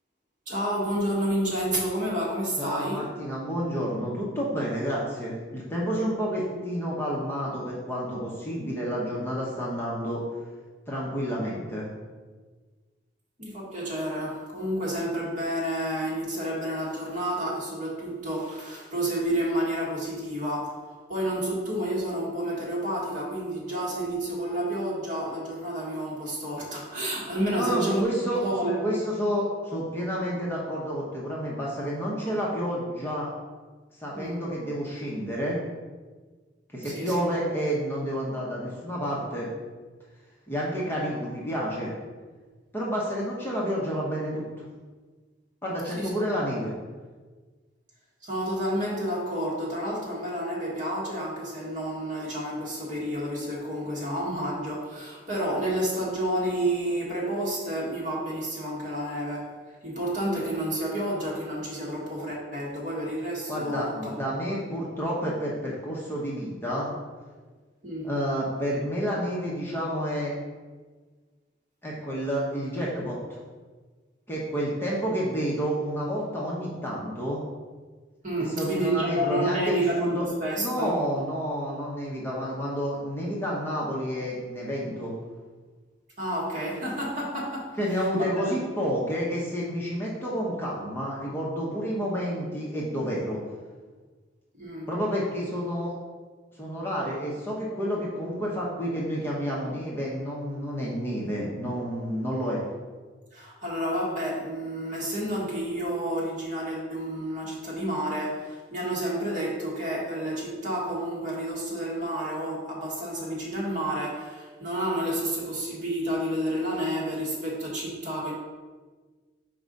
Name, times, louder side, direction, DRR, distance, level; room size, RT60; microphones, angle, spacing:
voice 1, 0.5-3.1 13.4-20.8 21.1-28.8 34.1-34.4 36.8-37.2 45.8-46.1 48.2-59.6 59.8-64.1 67.8-68.1 78.2-81.0 86.2-87.8 88.2-88.3 94.5-94.9 103.3-118.3, right 1 dB, 45° right, -5 dB, 1.6 m, -30 dB
voice 2, 2.6-10.2 10.9-11.9 27.5-33.3 34.0-35.6 36.7-39.5 40.5-41.9 42.7-44.7 45.6-46.7 63.5-66.9 68.0-70.3 71.8-73.2 74.3-77.4 78.6-80.2 80.6-85.1 87.8-93.4 94.9-95.9 96.6-102.6, equal, 15° left, -5 dB, 0.9 m, -30 dB
4.7 x 3.9 x 5.3 m, 1.4 s
head